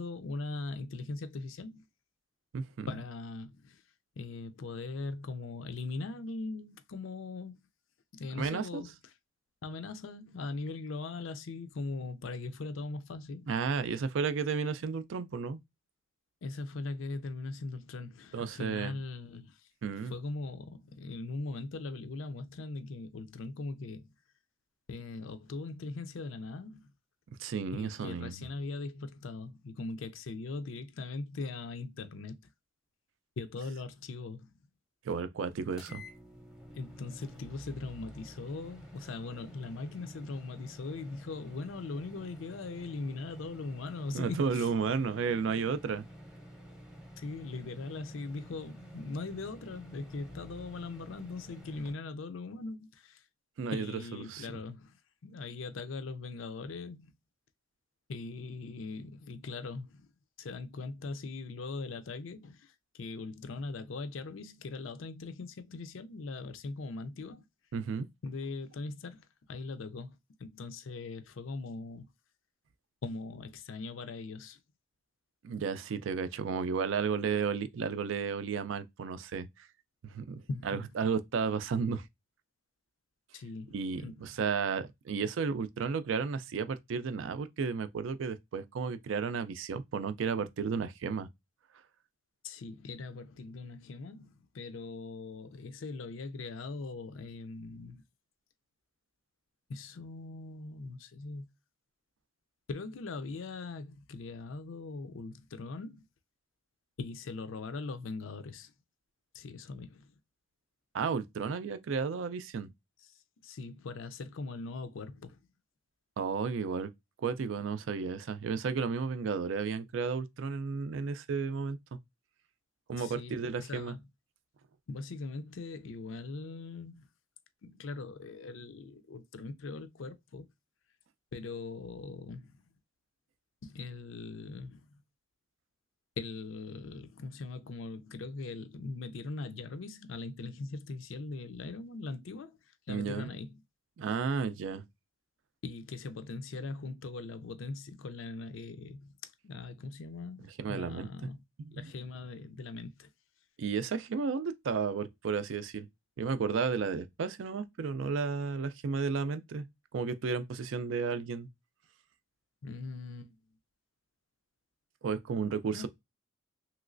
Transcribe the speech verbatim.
una inteligencia artificial uh-huh. para eh, poder como eliminar como eh, amenazas no sé, amenazas a nivel global, así como para que fuera todo más fácil. Ah, y esa fue la que terminó siendo Ultron, pues, ¿no? Esa fue la que terminó siendo Ultron. Entonces Al final, uh-huh. fue como en un momento en la película muestran de que Ultron como que eh, obtuvo inteligencia de la nada. Sí, y eso que recién había despertado y como que accedió directamente a internet y a todos los archivos. Qué bueno, cuático eso. Entonces el tipo se traumatizó, o sea, bueno, la máquina se traumatizó y dijo, bueno, lo único que queda es eliminar a todos los humanos. ¿Sí? A todos los humanos, eh, no hay otra. Sí, literal, así dijo, no hay de otra, es que está todo mal embarrado, entonces hay que eliminar a todos los humanos. No hay y, otra solución. Claro, ahí ataca a los Vengadores y, y claro, se dan cuenta así luego del ataque que Ultron atacó a Jarvis, que era la otra inteligencia artificial, la versión como más antigua uh-huh. de Tony Stark, ahí la atacó. Entonces fue como, como extraño para ellos. Ya sí, te cacho, como que igual algo le, oli, algo le olía mal, pues no sé, algo, algo estaba pasando. Sí. Y, o sea, y eso el Ultron lo crearon así a partir de nada, porque me acuerdo que después como que crearon a Visión, pues no, que era a partir de una gema. Sí, era a partir de una gema, pero ese lo había creado eh, eso, no sé si creo que lo había creado Ultron y se lo robaron los Vengadores. Sí, eso mismo. Ah, Ultron había creado a Visión. Sí, para hacer como el nuevo cuerpo. Oh, igual cuático, no sabía esa. Yo pensaba que los mismos Vengadores habían creado a Ultron en, en ese momento. Como a sí, partir de la o sea, gema. Básicamente, igual, claro, el Ultron creó el cuerpo, pero el, el, ¿cómo se llama? Como creo que el, metieron a Jarvis, a la inteligencia artificial del Iron Man, la antigua, la metieron ya. ahí. Ah, ya. Y que se potenciara junto con la potencia, con la, eh, la ¿cómo se llama? La gema la, de la mente. La gema de, de la mente. ¿Y esa gema dónde estaba, por, por así decir? Yo me acordaba de la del espacio nomás, pero no la, la gema de la mente. Como que estuviera en posesión de alguien. Mm. O es como un recurso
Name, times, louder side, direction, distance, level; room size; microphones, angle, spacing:
voice 1, 0.0-1.8 2.9-3.8 4.2-7.6 8.1-8.9 9.6-13.5 16.4-19.6 20.1-24.1 24.9-26.9 27.7-32.4 33.4-34.6 36.7-44.7 47.2-53.2 53.7-57.1 58.1-60.1 60.4-67.4 68.2-72.1 73.0-74.6 80.5-80.9 83.3-84.2 92.4-98.0 99.7-101.5 102.7-106.0 107.0-108.7 109.3-110.1 113.4-115.4 123.0-124.0 124.9-127.1 127.6-130.5 131.3-132.5 133.6-135.0 136.2-142.6 142.9-143.6 145.6-151.4 151.7-153.1 162.6-163.4 165.7-165.9, left 3 dB, 80° left, 0.5 m, -40 dB
voice 2, 2.5-2.9 8.4-8.8 13.5-15.6 18.3-19.0 19.8-20.1 27.4-28.5 35.0-36.0 44.1-46.0 53.6-54.6 67.7-68.1 75.4-79.7 80.0-82.0 83.7-91.3 110.9-112.7 116.2-116.9 117.2-122.0 122.9-124.0 142.9-143.3 144.0-144.8 150.6-151.1 151.6-151.9 153.6-155.9 156.2-159.7 159.9-161.5 165.0-165.9, right 5 dB, 75° right, 0.4 m, -33 dB
sound 1, 35.7-51.9, equal, 5° right, 0.7 m, -50 dB
3.0 x 3.0 x 2.5 m
head